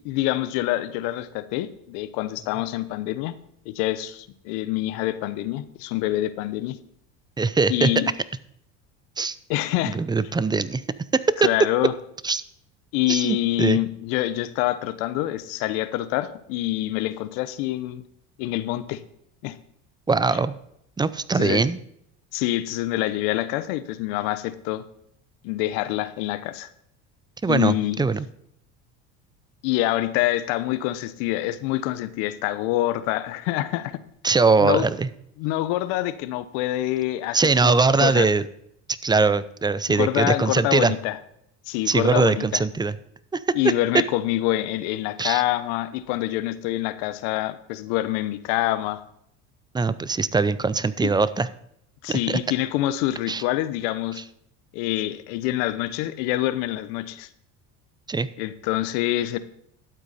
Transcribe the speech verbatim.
Y digamos, yo la, yo la rescaté de cuando estábamos en pandemia. Ella es eh, mi hija de pandemia, es un bebé de pandemia. Y... bebé de pandemia. Claro. Y sí. yo, yo estaba trotando, salí a trotar y me la encontré así en, en el monte. Wow. No, pues está entonces, bien. Sí, entonces me la llevé a la casa y pues mi mamá aceptó dejarla en la casa. Qué bueno, y, qué bueno. Y ahorita está muy consentida, es muy consentida, está gorda. Chórale. No, no gorda de que no puede hacer. Sí, no, gorda cosas. de. Claro, claro, sí, gorda, de, de consentida. Sí, sí, gorda, gorda de consentida. Y duerme conmigo en, en la cama. Y cuando yo no estoy en la casa, pues duerme en mi cama. No, pues sí está bien consentidota. Sí, y tiene como sus rituales, digamos, eh, ella en las noches, ella duerme en las noches. Sí. Entonces,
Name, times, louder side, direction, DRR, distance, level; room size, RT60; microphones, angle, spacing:
voice 1, 0.0-3.3 3.7-6.8 7.7-8.1 9.5-10.0 11.4-11.9 12.9-18.0 18.4-19.0 19.4-19.6 21.3-21.6 22.3-24.8 25.4-26.7 27.5-28.0 29.6-34.0 34.6-34.9 35.4-38.3 39.9-41.2 41.7-42.6 43.5-49.0 51.0-51.1 52.0-54.2 54.7-57.3 58.4-59.4, left 15 dB, 80° left, 14 dB, 0.9 m, -26 dB
voice 2, 7.4-7.9 9.2-9.4 9.9-10.8 12.2-12.4 13.1-13.8 20.1-20.6 21.0-21.8 27.4-28.3 34.2-35.1 37.3-38.5 39.0-40.9 41.9-42.9 43.3-43.4 45.2-45.4 49.7-51.5 52.1-52.4 53.3-53.4 58.1-58.3, right 4 dB, 10° right, 16 dB, 0.4 m, -21 dB
12.5 x 8.1 x 4.2 m, 0.74 s
supercardioid pair, 100°, 37 cm